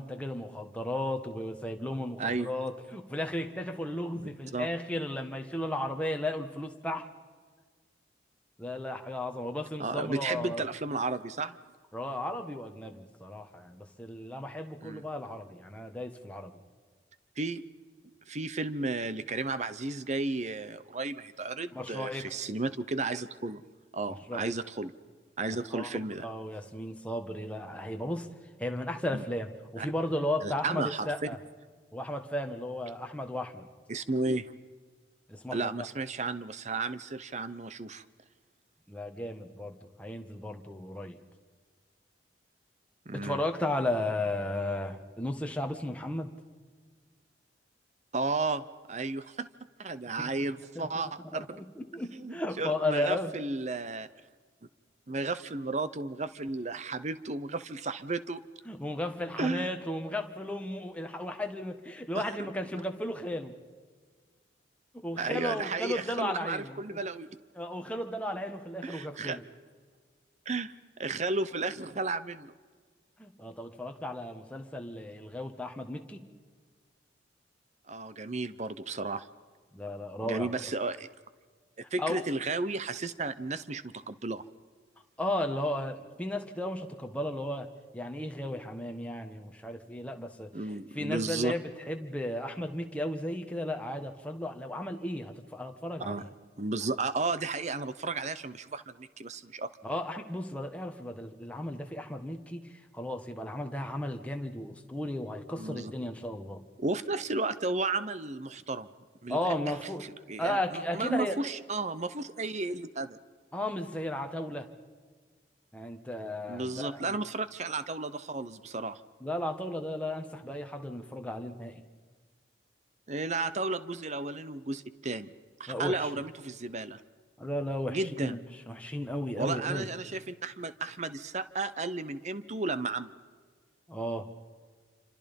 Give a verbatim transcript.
تاجر مخدرات وسايب لهم ايوه المخدرات، وفي الاخر يكتشفوا اللغز في صح. الاخر لما يشيلوا العربيه يلاقوا الفلوس تحت. لا لا، حاجه عظمه. باسم آه، بتحب انت السمره الافلام العربي صح؟ رائع، عربي واجنبي الصراحه يعني، بس اللي انا بحبه كله بقى العربي، يعني انا دايس في العربي. في في فيلم لكريم عبد العزيز جاي آه، قريب هيتعرض مشروع آه، في اكس. السينمات وكده، عايز ادخله. اه مشروع عايز اكس ادخله عايز ادخل عصام الفيلم ده. بقى وياسمين صبري، لا هيبقى بص، هيبقى من احسن الافلام. وفي برضه اللي هو بتاع احمد انا حرفيا السقا واحمد فهمي، اللي هو احمد واحمد، اسمه ايه؟ اسمه لا احمد ما واحمد. سمعتش عنه، بس هعمل سيرش عنه واشوفه. لا جامد برضه، هينزل برضه قريب. امم اتفرجت على نص الشعب اسمه محمد. اه ايوه ده عيل فقر شوف فقر قوي. مغفل آه، مغفل مراته ومغفل حبيبته ومغفل صاحبته. ومغفل حماته ومغفل امه، الح- واحد اللي الواحد اللي ما كانش مغفله خاله، وخاله ايوه ده وخاله حقيقه، اداله خاله على كان عارف كل عينه. بلاوي. آه، وخاله اداله على عينه في الاخر وغفله. خاله في الاخر خلع منه. اه طب اتفرجت على مسلسل الغاوي بتاع احمد مكي؟ اه جميل برضو بصراحه، لا لا، رائع جميل. بس بصراحه. آه، او فكره الغاوي حاسسها الناس مش متقبلاها. اه اللي هو في ناس كتير أوي مش هتقبلها، اللي هو يعني ايه غاوي حمام يعني ومش عارف ايه، لا بس أمم، في ناس بقى اللي هي بالظبط. بتحب احمد مكي قوي زي كده، لا عادي هتتفرج له، لو عمل ايه هتتف- هتتفرج عليه. اه بالظبط، اه دي حقيقه، انا بتفرج عليها عشان بشوف احمد مكي بس مش اكتر. اه احمد بص، بدل اعرف بدل العمل ده في احمد مكي، خلاص يبقى العمل ده عمل جامد واسطوري وهيكسر بالظبط، الدنيا ان شاء الله. وفي نفس الوقت هو عمل محترم من اه المفروض الاخر يعني، آه أك- ما اكيد ما هي. فيهوش اه ما فيهوش اي قله ادب. اه مش زي العتاوله يعني انت. بالظبط، لا انا ما لا اتفرجتش على العتاوله ده خالص بصراحه. لا، العتاوله ده لا انصح باي حد من الفرجه عليه نهائي. إيه، العتاوله الجزء الاولاني والجزء الثاني لا حلقه وحش. ورميته في الزباله. لا لا، وحشين جدا. وحشين قوي والله قوي انا انا قوي. شايف ان احمد احمد السقا قل من قيمته لما عمل. اه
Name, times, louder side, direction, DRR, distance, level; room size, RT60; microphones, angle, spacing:
voice 1, 0.0-7.0 8.6-10.6 11.9-16.6 21.7-22.4 24.3-24.5 25.7-28.3 28.6-31.4 31.9-33.7 35.3-35.9 38.9-41.2 43.1-46.3 50.2-50.3 50.7-50.9 51.5-53.3 58.6-63.5 65.0-67.0 67.5-69.4 73.2-76.2 79.7-80.5 82.0-82.2 85.2-87.7 87.9-90.5 90.9-96.3 99.8-106.6 109.3-110.1 110.4-111.4 113.5-114.7 115.7-117.1 119.2-121.8 125.7-126.1 127.4-128.4 128.7-129.9 133.9-134.3, left 1 dB, 5° left, 4 dB, 1.5 m, -35 dB
voice 2, 2.2-2.5 4.1-4.7 9.8-11.6 14.8-15.0 17.4-17.6 18.3-23.6 23.9-24.9 25.4-26.2 29.8-29.9 30.4-31.3 33.9-34.5 35.5-38.0 43.1-43.4 48.1-49.5 49.8-51.5 52.1-54.1 55.1-58.4 59.4-59.7 62.1-62.2 65.2-67.3 68.8-69.4 70.5-70.7 71.0-72.5 77.9-79.3 80.2-81.1 81.9-84.4 90.5-91.5 96.0-96.2 96.6-99.7 105.6-105.9 106.8-108.9 109.2-109.4 110.3-113.2 116.5-119.0 123.1-125.3 125.6-127.0 127.9-128.4 129.4-133.2, right 3 dB, 40° right, 14 dB, 0.9 m, -33 dB
28.0 x 26.0 x 5.4 m, 1.5 s
head